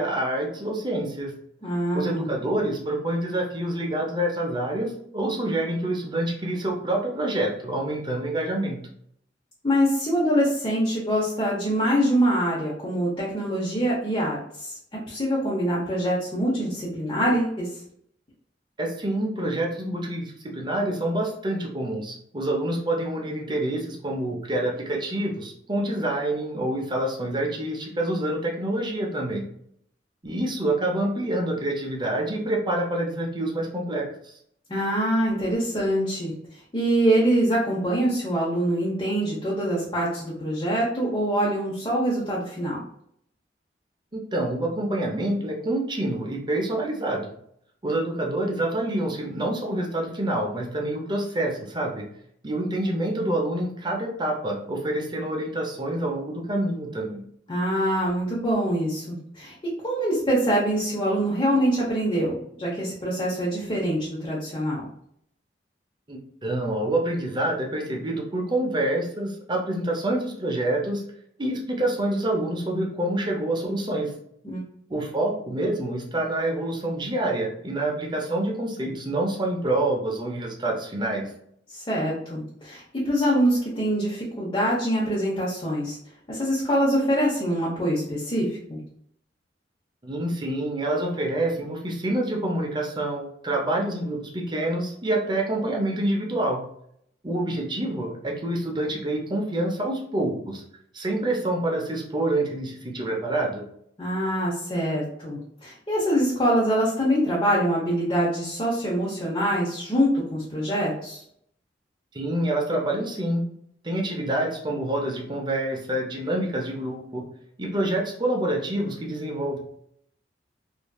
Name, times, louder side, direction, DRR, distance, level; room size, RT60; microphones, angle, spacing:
voice 1, 0.0-1.3 1.9-8.8 18.8-29.4 30.2-34.3 44.1-47.3 47.8-52.1 52.4-57.2 66.1-71.0 71.4-74.1 74.9-81.3 90.0-96.6 97.2-100.6 100.9-103.6 112.1-113.4 113.8-117.3 117.6-119.6, right 1 dB, 25° right, 0 dB, 0.6 m, -27 dB
voice 2, 1.6-2.3 9.6-14.8 15.1-17.7 34.7-36.3 36.7-42.8 57.5-59.5 59.8-64.9 74.4-74.6 81.7-86.0 86.3-88.8 104.0-111.2, equal, 25° left, -6 dB, 0.7 m, -24 dB
3.1 x 2.6 x 2.2 m, 0.69 s
head